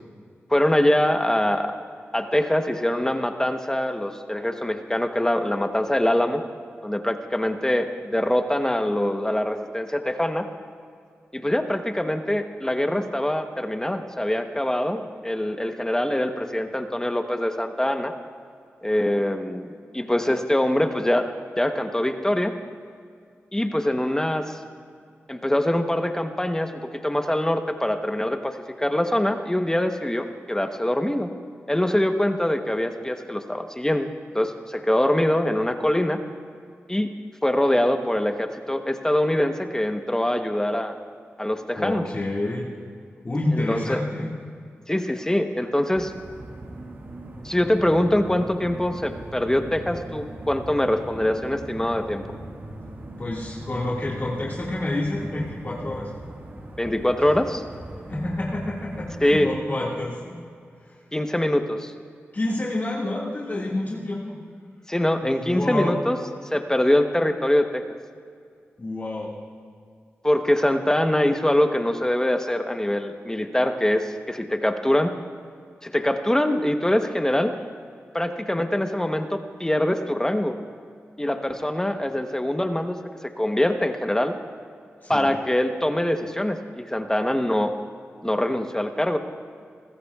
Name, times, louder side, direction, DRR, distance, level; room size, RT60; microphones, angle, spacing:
voice 1, 0.5-1.8 2.1-6.4 6.8-10.5 11.3-18.1 18.8-21.3 21.6-22.5 23.5-24.6 25.3-31.3 31.7-34.1 34.3-36.2 36.9-37.1 37.4-41.0 41.4-42.0 43.7-44.0 44.9-46.1 47.4-52.2 56.8-57.6 59.2-59.5 61.1-61.9 64.9-66.2 66.5-68.0 70.2-75.1 75.8-77.5 78.1-80.6 81.2-83.0 83.4-84.3 85.1-87.7 88.2-89.2, left 1 dB, 10° left, 7 dB, 0.9 m, -23 dB
voice 2, 41.8-42.7 43.2-44.3 53.2-56.1 58.1-60.3 62.3-64.4 65.2-66.0 68.8-69.3 85.0-85.3, left 1 dB, 40° left, -4 dB, 1.9 m, -28 dB
sound 1, 45.9-59.5, right 1 dB, 50° right, 1.6 m, -39 dB
23.0 x 14.0 x 2.3 m, 2.2 s
cardioid pair, 55°, 5 cm